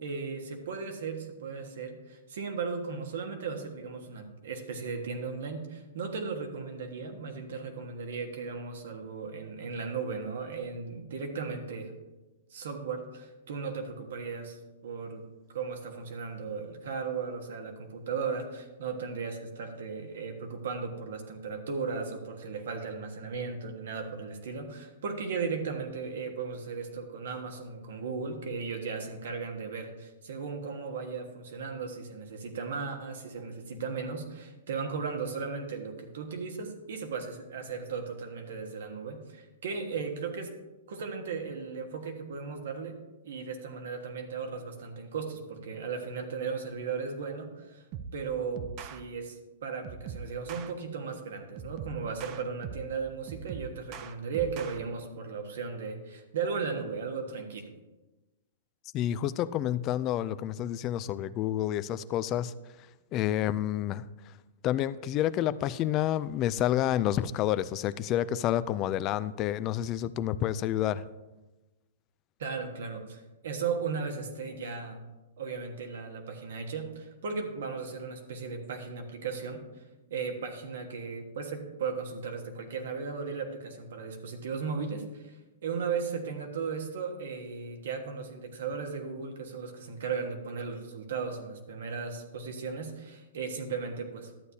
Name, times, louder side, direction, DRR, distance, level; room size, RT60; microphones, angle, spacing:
voice 1, 0.0-11.9 12.5-15.2 15.5-40.5 40.9-43.0 43.2-47.8 48.1-57.7 72.4-75.0 75.4-79.6 80.1-85.3 85.6-94.3, right 5 dB, 75° right, 4 dB, 1.4 m, -36 dB
sound 1, 47.9-48.2 48.6-49.0 49.8-50.7 51.6-52.9 53.3-54.8, right 7 dB, 35° right, 0.5 m, -41 dB
voice 2, 58.9-62.5 63.1-64.4 64.6-71.0, left 12 dB, 30° left, 16 dB, 0.3 m, -29 dB
12.0 x 8.0 x 2.8 m, 1.1 s
hypercardioid pair, 155°, 0 cm